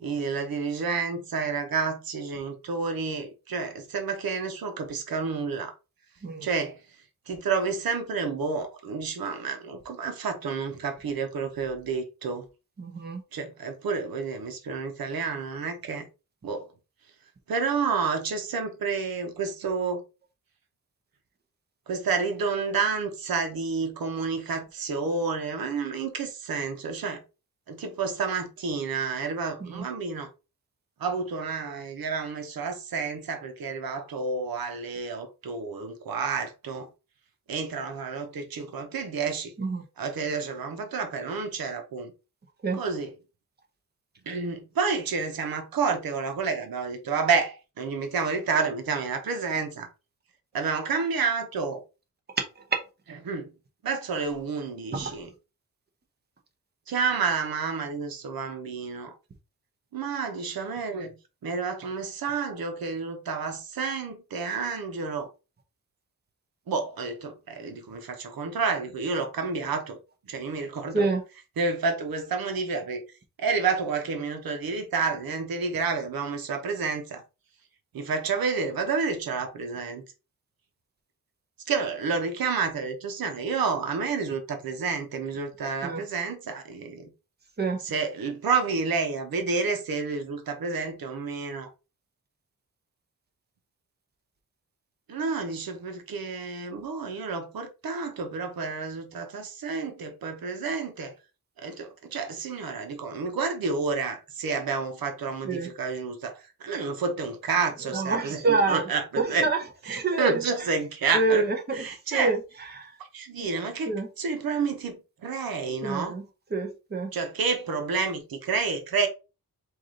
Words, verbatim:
i- la dirigenza, i ragazzi, i genitori, cioè sembra che nessuno capisca nulla. Mm. Cioè, ti trovi sempre, boh, dici, ma, ma come ha fatto a non capire quello che ho detto? Mhm. Cioè, eppure, voglio dire, mi esprimo in italiano, non è che, boh, però c'è sempre questo, questa ridondanza di comunicazione, ma ma in che senso? Cioè, tipo stamattina è arrivato un Mm. bambino, ha avuto una, gli avevamo messo l'assenza perché è arrivato alle otto e un quarto, entrano alle otto e cinque, otto e dieci, Mhm. alle otto e dieci avevamo fatto l'appello, non c'era appunto. Sì. Così. Poi ce ne siamo accorte con la collega, abbiamo detto, vabbè, non gli mettiamo ritardo, mettiamogli la presenza. L'abbiamo cambiato mm, verso le undici. Chiama la mamma di questo bambino. Ma dice, a me mi è arrivato un messaggio che risultava assente, Angelo. Boh, ho detto, eh, vedi come faccio a controllare, dico, io l'ho cambiato, cioè io mi ricordo Sì. di aver fatto questa modifica perché è arrivato qualche minuto di ritardo, niente di grave, abbiamo messo la presenza, mi faccia vedere, vado a vedere c'è la presenza. Che l'ho richiamata e ho detto, signora, io, a me risulta presente, mi risulta la Sì. presenza, e Sì. se l- provi lei a vedere se risulta presente o meno. No, dice perché, boh, io l'ho portato, però poi era risultato assente, poi presente. Ho detto, cioè, signora, dico, mi guardi ora se abbiamo fatto la Sì. modifica giusta. A me non mi fotte un cazzo se era Ma presente o non era certo. presente. Non so se è chiaro. Sì. Cioè, voglio dire, ma che Sì. cazzo di problemi ti crei, no? Sì. Sì. Sì. Cioè, che problemi ti crei? Crei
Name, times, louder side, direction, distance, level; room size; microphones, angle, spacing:
voice 1, 0.0-5.7 6.4-6.8 7.3-12.4 13.3-16.0 16.4-16.7 17.5-20.0 21.9-27.2 27.7-30.3 31.0-36.9 37.5-39.5 40.0-42.1 42.7-43.1 44.3-49.9 50.5-51.8 53.2-53.5 53.8-55.3 56.9-59.1 59.9-61.2 61.4-65.3 66.7-70.0 70.3-71.1 71.6-73.0 73.4-77.2 77.9-80.0 81.7-87.1 87.8-91.7 95.1-101.1 101.6-109.5 109.8-111.4 111.7-112.3 113.1-115.0 115.2-116.1 117.1-119.1, right 5 dB, 80° right, 1.0 m, -30 dB
voice 2, 12.8-13.2 29.7-29.8 39.6-39.8 42.6-42.8 52.7-52.8 54.9-55.1 70.9-71.2 85.8-86.0 87.6-87.8 105.4-105.7 107.9-108.8 109.2-109.6 109.9-110.4 111.1-111.8 112.1-112.4 112.8-112.9 113.4-113.5 113.9-114.1 115.8-116.2 116.5-117.1, right 3 dB, 30° right, 0.9 m, -26 dB
4.8 x 2.6 x 3.8 m
wide cardioid pair, 155°, 35 cm